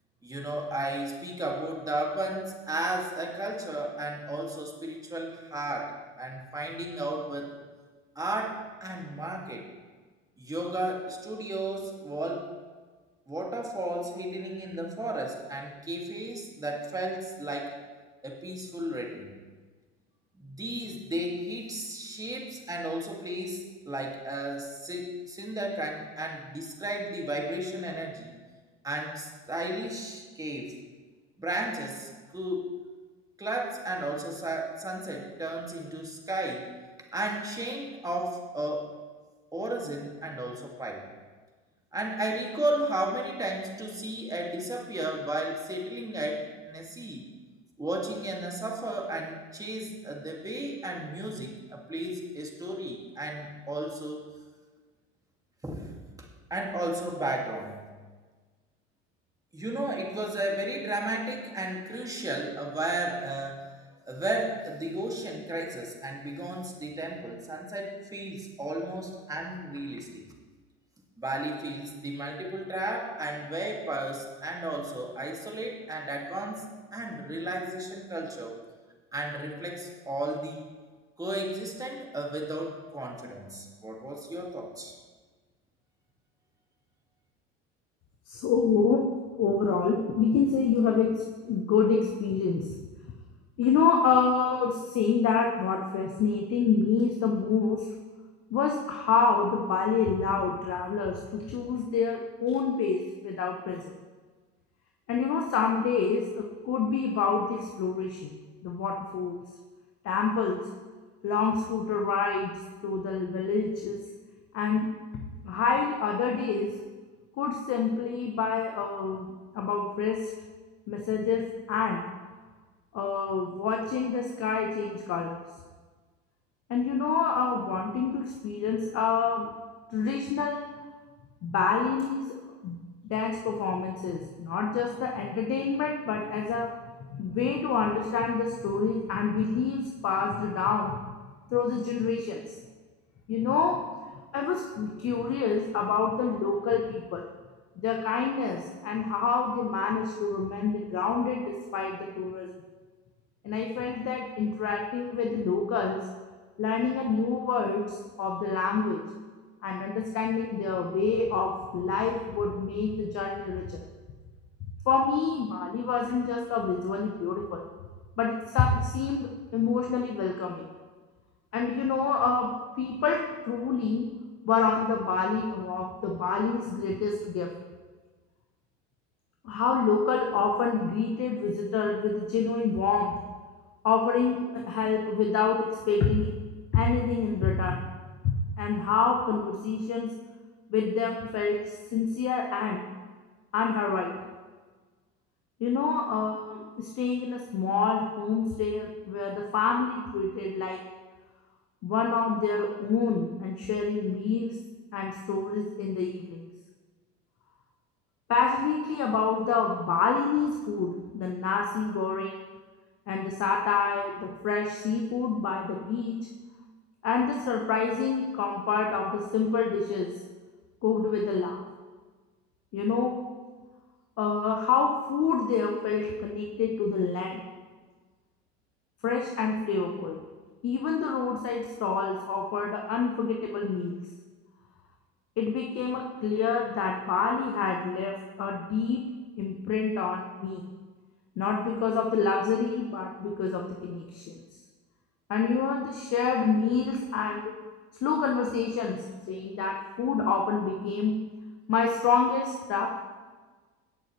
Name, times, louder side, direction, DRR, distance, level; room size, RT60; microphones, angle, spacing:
voice 1, 0.2-7.5 8.2-9.6 10.4-12.5 13.3-17.8 18.2-19.3 20.4-28.3 28.8-30.8 31.4-32.7 33.4-36.7 37.1-38.9 39.5-41.0 41.9-47.3 47.8-54.3 55.6-55.9 56.2-57.8 59.5-63.7 64.1-70.2 71.2-76.6 76.9-78.5 79.1-80.7 81.2-84.9, right 1 dB, 10° right, -1 dB, 2.4 m, -34 dB
voice 2, 88.3-89.0 89.4-92.7 93.6-97.9 98.5-103.9 105.1-108.3 108.6-109.4 110.0-110.6 111.2-112.5 112.8-114.0 114.5-114.9 115.4-116.7 117.4-119.3 119.5-120.3 120.9-122.0 122.9-125.4 126.7-129.5 129.9-130.6 131.4-132.3 132.6-132.8 133.0-136.7 137.1-141.0 141.5-142.4 143.3-143.8 144.3-147.2 147.8-152.5 153.4-156.0 156.6-159.0 159.6-163.8 164.9-167.6 168.2-170.6 171.5-172.5 172.8-174.1 174.4-177.5 179.4-183.1 183.8-186.3 186.7-187.8 188.2-190.1 190.7-192.8 193.5-194.1 195.6-200.8 201.8-204.6 204.9-206.4 208.3-212.3 213.1-216.2 217.0-220.1 220.8-221.6 222.7-223.2 224.2-227.4 229.0-230.2 230.6-234.0 235.4-239.0 239.4-240.6 241.4-244.4 245.3-247.5 248.0-249.0 249.3-251.2 251.7-252.9, left 6 dB, 45° left, 3 dB, 1.1 m, -27 dB
17.5 x 6.5 x 3.3 m, 1.4 s
hypercardioid pair, 75°, 33 cm